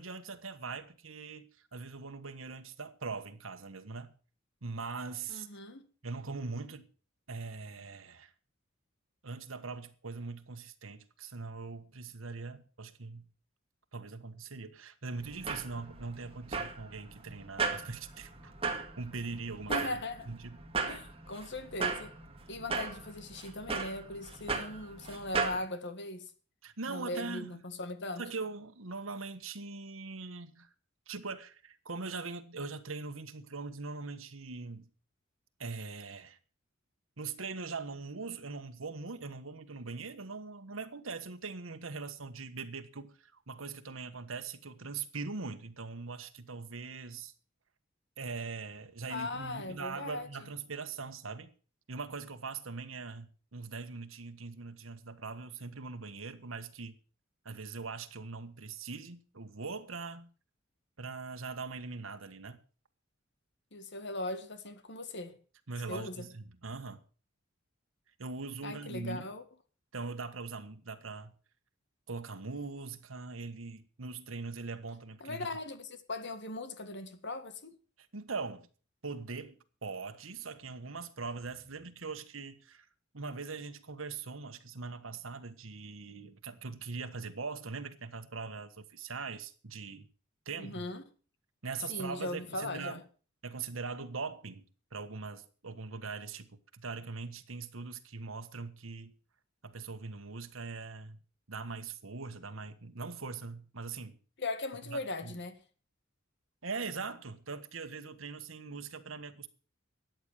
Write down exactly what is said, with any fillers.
dia antes até vai, porque às vezes eu vou no banheiro antes da prova, em casa mesmo, né? Mas Uhum. eu não como muito é, antes da prova, tipo, coisa muito consistente, porque senão eu precisaria, acho que talvez aconteceria. Mas é muito difícil não, não ter acontecido com alguém que treina há bastante tempo. Um periri, alguma coisa do tipo. Com certeza. E vontade de fazer xixi também, né? Por isso que você não, você não leva água, talvez? Não Não até. bebe, não consome tanto? Porque eu normalmente. Tipo, como eu já venho, eu já treino vinte e um quilômetros e normalmente. É, nos treinos eu já não uso, eu não vou muito, eu não vou muito no banheiro, não, não me acontece, não tem muita relação de beber, porque eu- uma coisa que também acontece é que eu transpiro muito, então eu acho que talvez é, já elimine Ah, muito é da água na verdade. transpiração, sabe? E uma coisa que eu faço também é uns dez minutinhos, quinze minutinhos antes da prova, eu sempre vou no banheiro, por mais que às vezes eu acho que eu não precise, eu vou pra, pra já dar uma eliminada ali, né? E o seu relógio tá sempre com você. Meu Você relógio tá usa. sempre. Aham. Eu uso um Ai, que Garmin, legal. então dá pra usar, dá pra colocar música, ele nos treinos ele é bom também É porque ele verdade, vocês podem ouvir música durante a prova, assim? então, poder pode, só que em algumas provas, essa, lembra que eu acho que uma vez a gente conversou, uma- acho que semana passada, de que eu queria fazer Boston, lembra que tem aquelas provas oficiais de tempo? Uhum. Nessas Sim, já provas é ouvi falar, considerado, já. é considerado doping para algumas alguns lugares, tipo, porque teoricamente tem estudos que mostram que a pessoa ouvindo música é dá mais força, dá mais, não força, mas assim, Pior que é muito verdade, né? é exato, tanto que às vezes eu treino sem música para me acostumar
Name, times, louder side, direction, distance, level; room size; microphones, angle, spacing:
voice 1, 0.0-4.1 4.6-5.5 6.0-6.9 7.3-8.3 9.2-13.3 13.9-18.5 19.0-19.9 20.3-20.6 26.6-27.5 28.2-30.7 31.1-34.9 35.6-36.4 37.2-47.3 48.2-51.5 51.9-57.0 57.4-60.3 61.0-62.6 65.7-67.0 68.2-69.3 69.9-71.3 72.1-75.5 78.0-78.7 79.0-82.9 83.1-90.1 90.4-90.8 91.6-93.0 93.4-94.6 94.9-99.1 99.6-101.2 101.5-104.2 104.8-105.4 106.6-109.5, right 4 dB, 80° right, 1.4 m, -41 dB
voice 2, 5.3-5.9 19.7-20.3 20.9-22.2 22.5-26.3 26.9-28.3 49.1-50.3 63.7-65.4 65.9-66.3 68.6-69.5 75.2-77.7 90.5-91.0 91.9-93.0 104.4-105.6, left 2 dB, 60° left, 1.9 m, -39 dB
sound 1, 15.2-25.6, right 4 dB, 30° right, 2.1 m, -37 dB
14.0 x 9.1 x 6.4 m
head